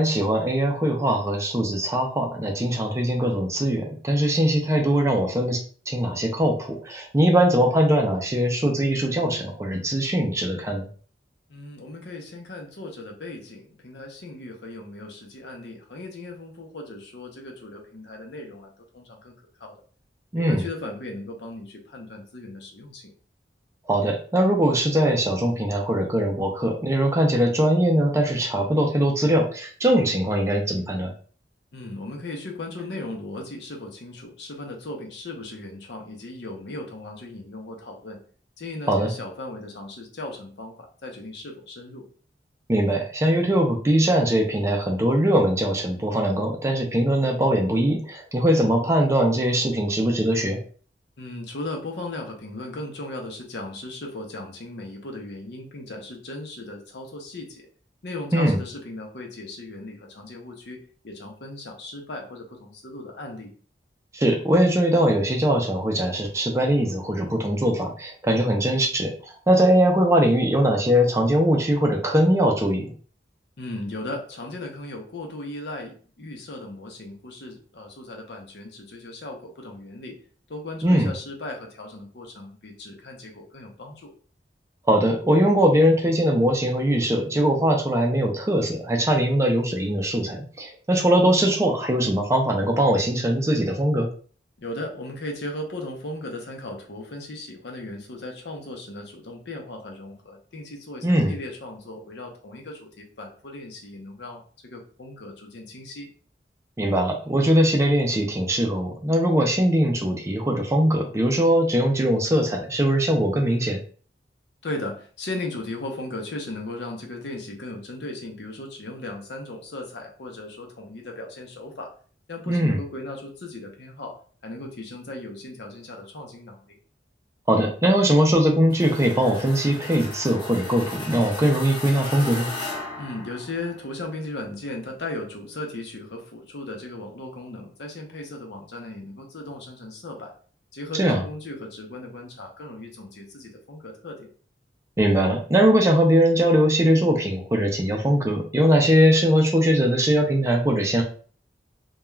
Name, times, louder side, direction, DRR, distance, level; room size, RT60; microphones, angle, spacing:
voice 1, 0.0-5.6 5.9-10.9 20.3-20.6 23.9-31.1 38.9-39.1 42.7-50.6 58.3-58.6 64.1-69.1 69.5-72.9 80.8-81.1 84.9-94.1 101.0-101.3 106.8-113.8 122.5-122.8 127.5-132.5 141.0-141.2 145.0-151.0, equal, 15° right, 2 dB, 0.4 m, -21 dB
voice 2, 11.5-19.8 20.4-23.1 31.7-38.2 38.6-42.1 51.2-57.7 58.0-63.5 73.6-80.2 80.5-84.1 94.6-106.1 114.6-121.9 122.3-126.8 133.0-140.3 140.7-144.3, left 2 dB, 70° left, 1 dB, 0.7 m, -37 dB
sound 1, 128.7-133.9, left 2 dB, 30° left, 0.6 m, -36 dB
2.3 x 2.2 x 3.1 m, 0.42 s
head